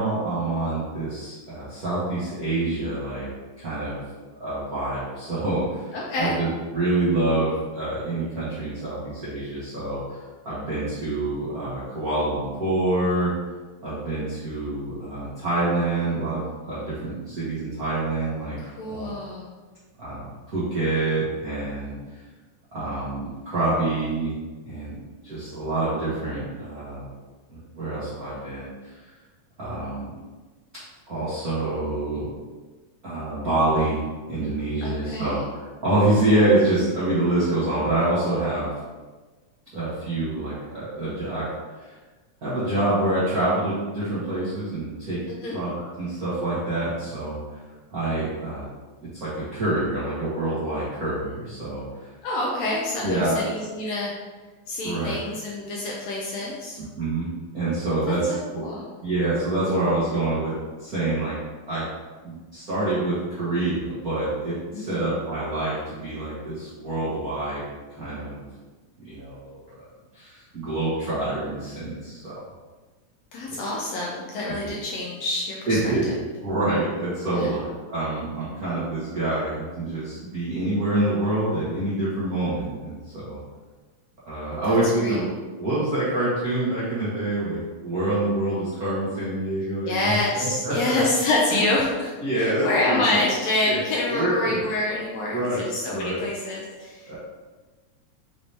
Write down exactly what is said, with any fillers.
I'm on this uh, Southeast Asia like kind of uh, vibe. So I Okay. just really love uh, any country in Southeast Asia. So I've been to uh, Kuala Lumpur. I've been to uh, Thailand, a lot of uh, different cities in Thailand, like um, Cool. uh, Phuket and um, Krabi, and just a lot of different. Uh, where else have I been? Um, also uh, Bali, Indonesia. So Okay. all these, yeah, it's just, I mean, the list goes on. But I also have a few, like a, a jo- I have a job where I travel to different places and take Mhm. products and stuff like that. So I, uh, it's like a courier, like a worldwide courier. So Oh, okay. So that makes yeah, it easy to see right. things and visit places. Mhm. And so That's so that's cool. yeah, so that's where I was going with saying, like, I started with Korea, but it set Mhm. up my life to be like this worldwide kind of, you know, uh, globetrotter in a sense. So That's it's awesome. That really did change your it did. perspective. Right. And so Yeah. like I'm I'm kind of this guy who can just be anywhere in the world at any different moment. And so uh, I always That's think of, great. what was that cartoon back in the day? Like, where on the world is Carmen Sandiego again? Yes. Yes, that's you. Yeah, that's Where am pretty I much today? You yeah, can't remember where where you were anymore because right, there's so many right. places. Uh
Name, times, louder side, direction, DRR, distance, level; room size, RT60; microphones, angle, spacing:
voice 1, 0.0-3.3 3.6-4.0 4.4-5.9 6.2-10.0 10.4-13.3 13.8-18.6 18.9-19.2 20.0-22.2 22.7-24.3 24.7-25.0 25.2-27.1 27.5-28.9 29.6-30.1 31.1-32.3 33.0-34.0 34.3-38.7 39.7-41.5 41.8-41.9 42.4-45.2 45.5-47.6 47.9-48.6 49.1-51.8 53.0-53.4 54.8-55.2 57.0-57.3 57.5-58.6 59.0-60.5 60.8-61.4 61.7-61.9 62.2-67.6 68.0-68.4 69.0-69.6 70.1-72.4 73.5-73.6 74.5-74.7 75.7-76.1 76.4-77.6 77.9-83.4 84.3-85.3 85.6-91.0 91.5-91.6 92.2-93.2 93.6-93.8 94.1-94.6 95.3-96.2 97.1-97.2, right 2 dB, 65° right, -10 dB, 0.8 m, -26 dB
voice 2, 5.9-6.3 18.6-19.5 34.8-35.4 45.3-45.6 52.2-54.1 54.7-56.8 58.0-58.9 64.7-65.0 73.3-75.8 77.3-77.5 85.0-85.2 89.8-97.1, left 2 dB, 80° left, -3 dB, 1.6 m, -27 dB
5.9 x 2.7 x 3.3 m, 1.3 s
omnidirectional pair, 3.5 m